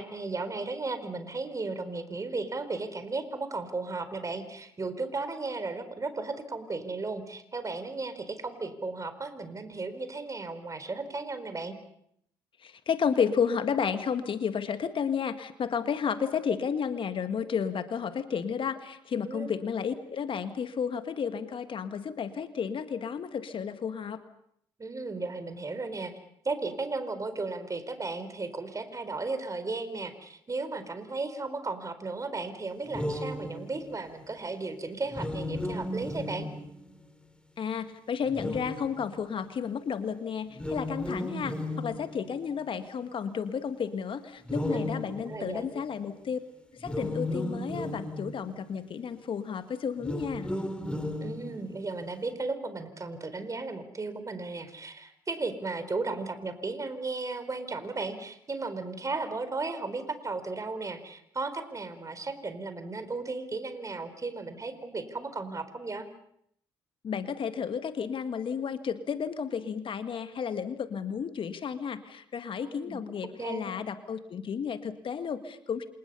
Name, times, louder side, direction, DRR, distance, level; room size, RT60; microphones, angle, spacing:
voice 1, 0.0-11.7 19.3-19.5 24.8-26.1 26.4-36.5 45.2-45.8 51.2-66.1 72.6-73.0 73.4-73.7, right 3 dB, 25° right, 10 dB, 4.5 m, -35 dB
voice 2, 12.6-24.2 37.6-46.4 46.7-50.5 67.0-75.9, left 7 dB, 45° left, 9 dB, 1.9 m, -32 dB
sound 1, 32.9-34.0 35.0-37.0 38.2-39.4 40.5-42.6 44.5-45.8 46.8-48.7 50.0-52.0, left 1 dB, 10° left, 3.5 m, -35 dB
29.0 x 27.5 x 5.7 m, 0.72 s
hypercardioid pair, 50°, 12 cm